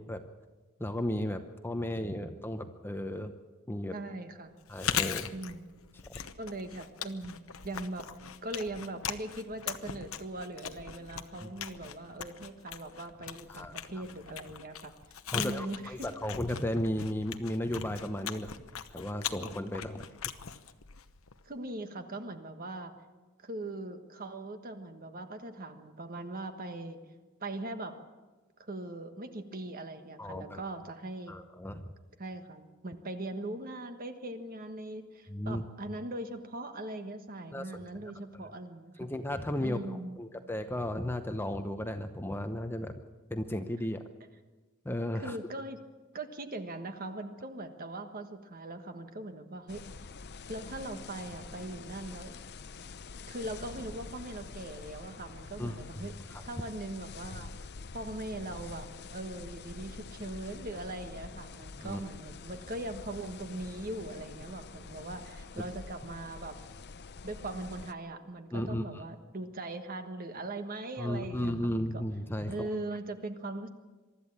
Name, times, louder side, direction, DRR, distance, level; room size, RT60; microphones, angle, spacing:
voice 1, 0.8-3.3 3.7-4.0 4.7-5.3 11.4-11.5 13.5-14.0 15.3-18.6 18.9-20.1 30.2-30.6 31.3-31.9 35.3-35.6 37.5-37.7 39.0-42.9 43.3-44.0 44.8-45.4 55.6-56.1 56.3-56.4 61.8-62.0 68.5-69.0 71.0-72.7, left 1 dB, 10° left, 7 dB, 0.8 m, -34 dB
voice 2, 3.9-4.5 5.3-5.6 6.4-8.1 8.4-14.9 15.3-16.1 21.4-22.9 23.4-27.0 27.4-28.0 28.6-31.4 32.2-39.1 39.6-40.2 45.1-45.8 46.1-49.8 50.5-52.4 53.3-56.1 56.4-57.5 57.9-66.5 67.2-72.0 72.5-73.7, right 2 dB, 40° right, 7 dB, 1.5 m, -40 dB
Chewing mastication, 4.6-21.5, left 8 dB, 65° left, 1.0 m, -40 dB
sound 1, 49.7-67.9, left 4 dB, 50° left, 0.7 m, -46 dB
23.5 x 13.0 x 8.7 m, 1.3 s
head